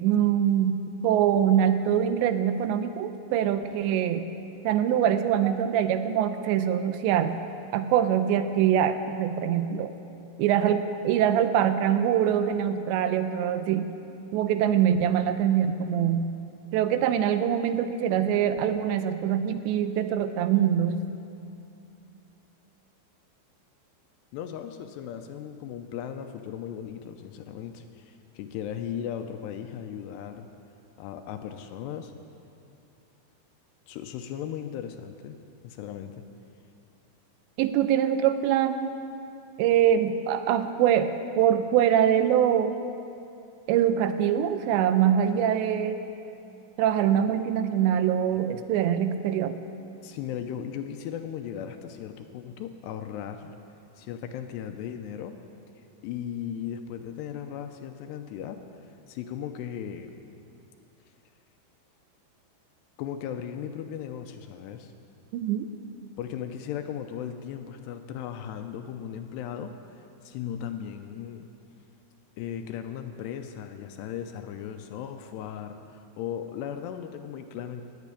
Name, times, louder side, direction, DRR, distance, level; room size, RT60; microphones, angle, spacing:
voice 1, 0.0-4.3 4.6-7.4 7.7-9.9 10.4-13.9 14.3-16.4 16.7-21.1 37.6-38.9 39.6-42.8 43.7-46.0 46.8-49.6 65.3-65.7, right 9 dB, 80° right, 10 dB, 2.9 m, -24 dB
voice 2, 24.3-30.5 31.0-32.1 33.9-35.4 35.6-36.2 50.0-53.6 54.0-55.4 56.0-60.2 63.0-64.9 66.2-71.5 72.4-77.8, left 9 dB, 80° left, 7 dB, 2.6 m, -37 dB
17.5 x 8.4 x 9.8 m, 2.7 s
omnidirectional pair, 5.2 m